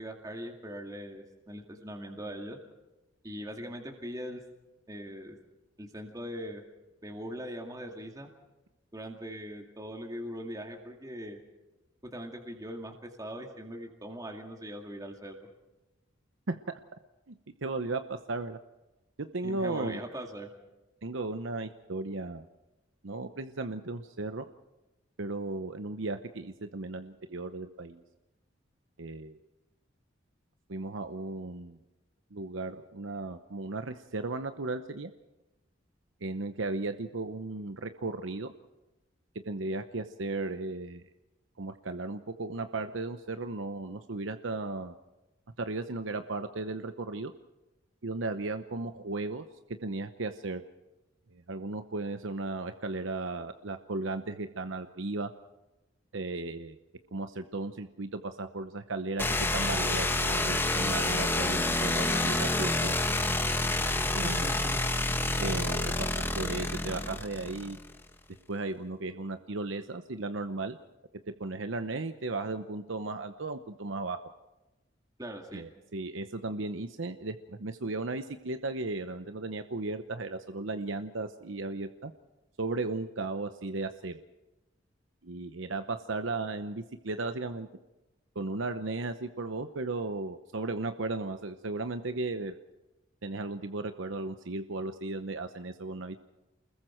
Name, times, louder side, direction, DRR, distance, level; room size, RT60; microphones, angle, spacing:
voice 1, 0.0-2.6 3.2-4.4 4.9-5.4 5.8-6.6 7.0-8.3 8.9-11.4 12.1-15.5 19.4-20.5 64.0-64.5 75.2-75.6, equal, 20° right, 2 dB, 2.2 m, -41 dB
voice 2, 16.5-16.8 17.3-17.4 17.6-18.6 19.2-20.0 21.0-22.5 23.0-24.5 25.2-28.0 29.0-29.4 30.7-31.8 32.3-35.1 36.2-38.5 39.5-41.0 41.6-44.9 45.6-47.3 48.0-49.4 49.8-50.6 51.3-55.3 56.1-56.8 57.1-62.9 64.1-64.6 65.4-67.8 68.5-70.8 71.4-74.2 75.5-82.1 82.6-84.2 85.2-87.7 88.3-92.6 93.2-96.2, right 3 dB, 80° right, 8 dB, 0.9 m, -35 dB
sound 1, 59.2-67.9, left 2 dB, 10° left, 1.1 m, -28 dB
29.0 x 21.0 x 4.5 m, 1.0 s
head